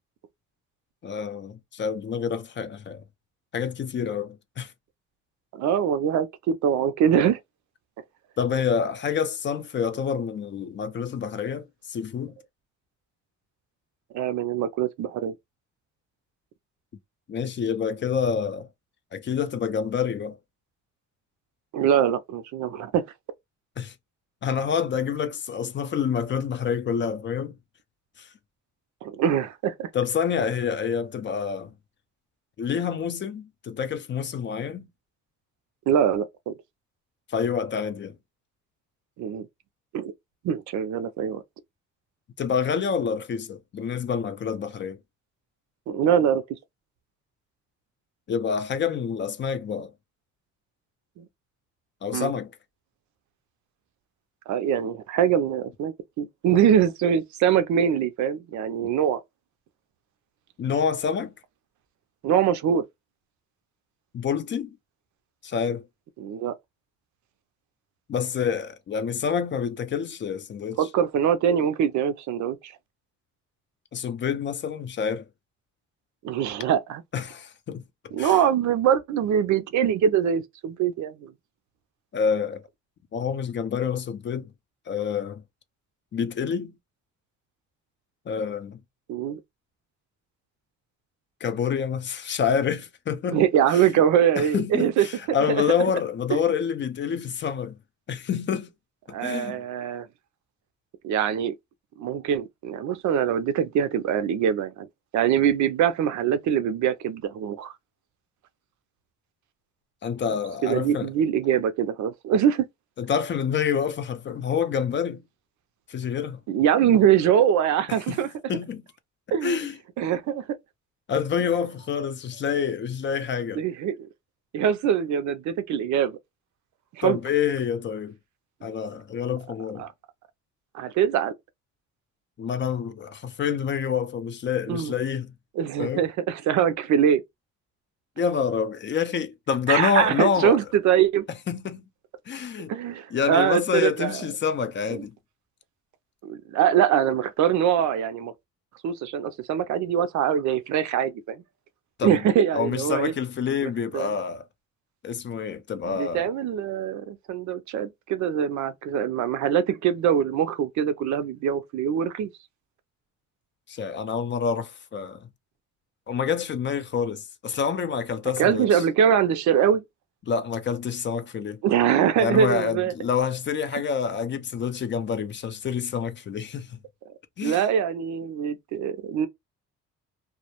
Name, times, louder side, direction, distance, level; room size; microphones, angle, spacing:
voice 1, 1.0-3.0 3.5-4.7 8.4-12.3 17.3-18.7 19.1-20.4 23.8-23.9 24.4-27.6 28.2-28.3 29.9-31.7 32.6-34.9 37.3-38.2 42.4-45.0 48.3-49.9 52.0-52.5 60.6-61.3 64.1-64.8 65.4-65.9 68.1-70.8 73.9-75.3 77.1-78.4 82.1-82.6 83.1-84.5 84.9-85.4 86.1-86.7 88.3-88.8 91.4-93.4 93.7-93.8 94.4-97.8 98.1-98.7 99.1-99.6 110.0-111.1 113.0-115.2 115.9-116.4 118.1-118.2 118.5-118.8 119.4-119.8 121.1-123.6 127.0-128.2 128.6-129.9 132.4-135.3 135.8-136.1 138.2-140.6 141.5-141.8 142.3-142.7 143.1-145.2 152.0-152.2 152.5-154.4 155.0-156.3 163.7-165.3 166.1-168.8 170.3-171.6 172.2-176.8 177.4-177.6, left 7 dB, 40° left, 0.4 m, -27 dB
voice 2, 5.5-7.4 14.1-15.4 21.7-23.1 29.0-29.9 35.9-36.5 39.2-39.5 39.9-40.1 40.4-41.4 45.9-46.4 51.2-51.3 52.1-52.3 54.5-59.2 62.2-62.8 66.2-66.6 70.8-72.7 76.2-77.0 78.1-81.3 89.1-89.4 93.3-95.6 96.3-96.4 99.1-100.1 101.0-101.5 102.0-104.9 105.1-107.7 110.6-112.7 116.5-118.3 119.3-119.6 120.0-120.4 123.6-124.1 124.5-126.2 126.9-127.2 129.8-129.9 130.7-131.3 134.7-134.9 135.6-137.2 139.7-141.3 142.7-144.2 144.9-145.0 146.2-148.3 148.8-151.4 152.0-153.1 153.6-154.1 155.8-162.3 168.4-169.8 171.6-172.9 177.4-179.3, right 9 dB, 70° right, 0.5 m, -23 dB
2.2 x 2.1 x 2.8 m
cardioid pair, 90°, 30 cm